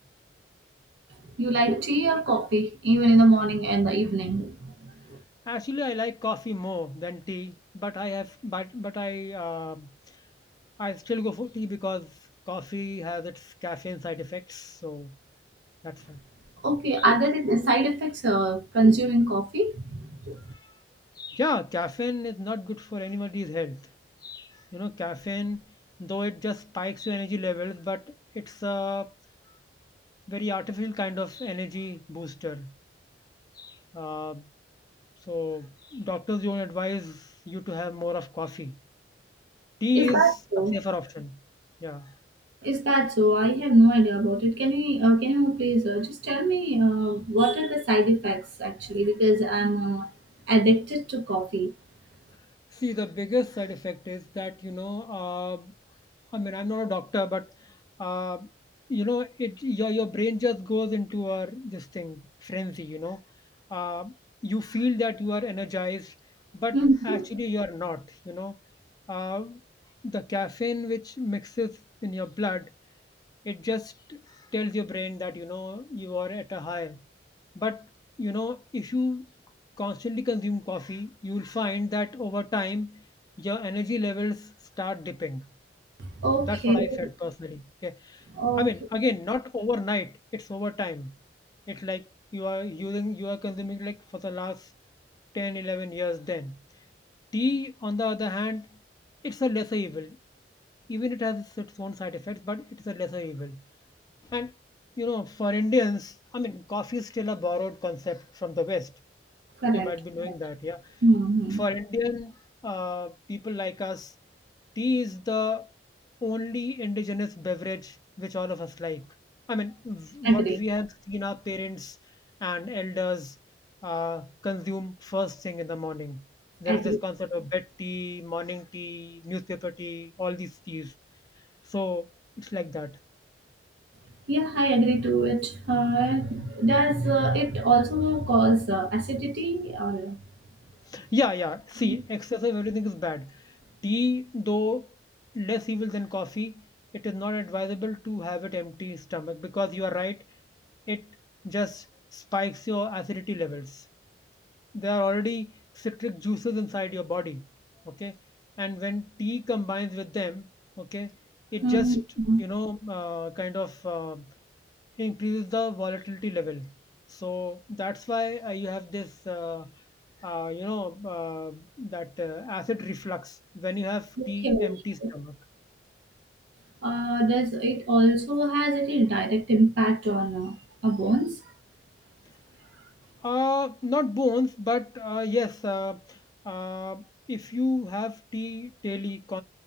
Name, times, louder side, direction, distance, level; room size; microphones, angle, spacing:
voice 1, 1.4-4.7 5.1-5.2 16.6-20.0 20.3-20.4 39.9-40.8 42.6-50.1 50.5-51.7 66.7-67.3 86.0-87.0 88.4-88.7 109.6-109.9 110.2-110.3 111.0-111.6 120.2-120.6 126.7-127.0 134.3-140.2 141.8-142.0 161.6-162.0 162.3-162.4 174.2-175.1 176.8-180.6 180.8-181.4, right 1 dB, 75° right, 0.6 m, -23 dB
voice 2, 5.5-9.9 10.8-12.1 12.5-15.1 15.8-16.2 17.0-17.1 20.6-20.7 21.2-23.9 24.2-25.6 26.0-29.1 30.3-32.7 33.6-34.5 35.3-38.8 39.8-40.2 40.7-41.3 41.8-42.1 52.7-55.7 56.3-57.5 58.0-58.5 58.9-63.2 63.7-64.1 64.4-66.1 66.5-66.8 67.0-68.5 69.1-69.6 70.0-72.7 73.4-77.0 77.6-77.8 78.2-79.3 79.8-83.0 83.4-84.5 84.8-85.4 86.5-88.2 88.6-91.1 91.7-92.0 92.3-94.7 95.3-96.6 97.3-98.7 99.2-100.2 100.9-103.6 104.3-104.5 105.0-108.9 109.7-110.8 111.6-112.3 112.6-114.1 114.8-115.7 116.2-119.1 119.5-122.0 122.4-123.3 123.8-126.2 126.6-130.9 131.7-132.1 132.4-133.0 140.9-143.5 143.8-144.9 145.3-146.6 146.9-150.2 150.9-151.1 151.4-151.9 152.1-153.8 154.7-157.4 157.9-158.1 158.6-160.5 160.8-161.1 161.5-162.0 162.4-164.3 165.0-166.7 167.1-169.7 170.2-175.4 183.2-186.2 186.4-189.4, left 3 dB, 20° left, 0.3 m, -31 dB
2.4 x 2.1 x 2.5 m
head